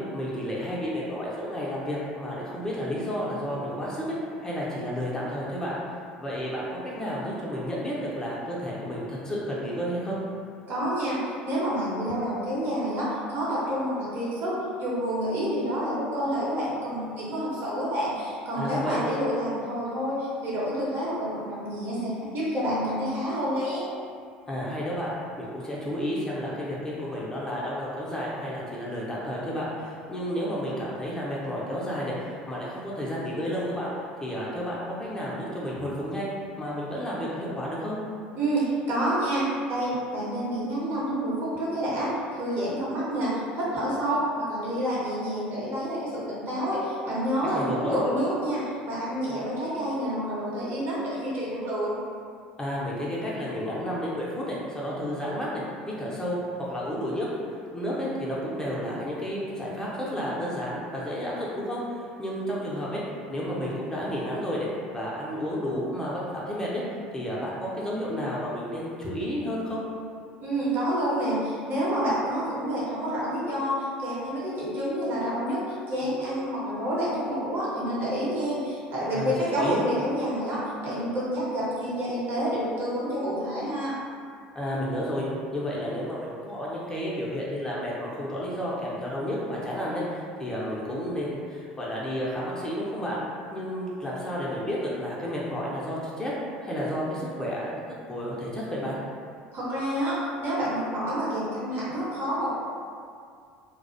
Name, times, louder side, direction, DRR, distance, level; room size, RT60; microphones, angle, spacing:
voice 1, 0.0-5.8 6.2-10.2 18.6-19.0 24.5-32.1 32.5-33.9 34.2-36.3 36.6-38.0 47.4-48.0 52.6-55.6 56.0-57.3 57.7-63.0 63.3-64.7 64.9-66.8 67.1-69.8 79.1-79.8 84.6-93.2 93.5-96.3 96.6-99.0, equal, 15° left, -6 dB, 0.5 m, -31 dB
voice 2, 10.7-14.5 14.8-23.8 38.3-52.0 70.4-75.6 75.9-83.9 99.5-102.5, equal, 45° right, -8 dB, 0.9 m, -28 dB
2.3 x 2.0 x 2.6 m, 2.2 s
hypercardioid pair, 70°, 5 cm